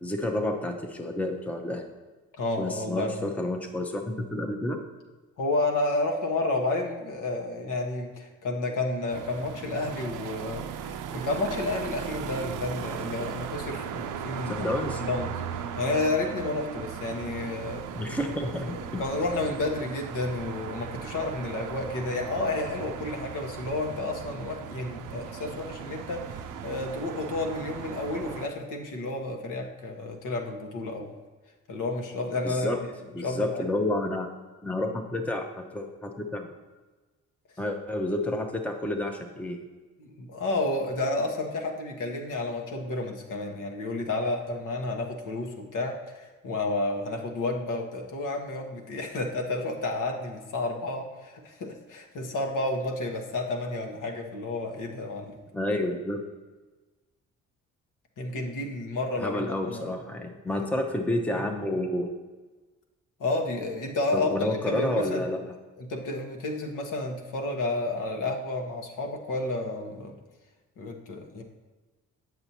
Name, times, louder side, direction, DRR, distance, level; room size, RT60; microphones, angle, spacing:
voice 1, 0.0-1.9 2.6-4.8 14.5-15.0 17.9-19.0 32.4-32.8 33.1-34.3 34.6-35.4 35.7-36.5 37.6-39.6 55.5-56.2 59.2-62.1 64.1-65.4, left 1 dB, 5° left, 4 dB, 0.7 m, -30 dB
voice 2, 2.4-3.3 5.4-14.6 15.0-18.0 18.4-31.1 31.7-32.8 33.2-33.7 40.0-55.4 58.2-60.0 60.5-60.6 63.2-65.3 65.8-70.1 70.8-71.4, left 2 dB, 60° left, 2 dB, 1.1 m, -31 dB
sound 1, 9.1-28.5, right 8 dB, 65° right, 0.5 m, -37 dB
7.7 x 6.1 x 2.8 m, 1.3 s
supercardioid pair, 55°, 35 cm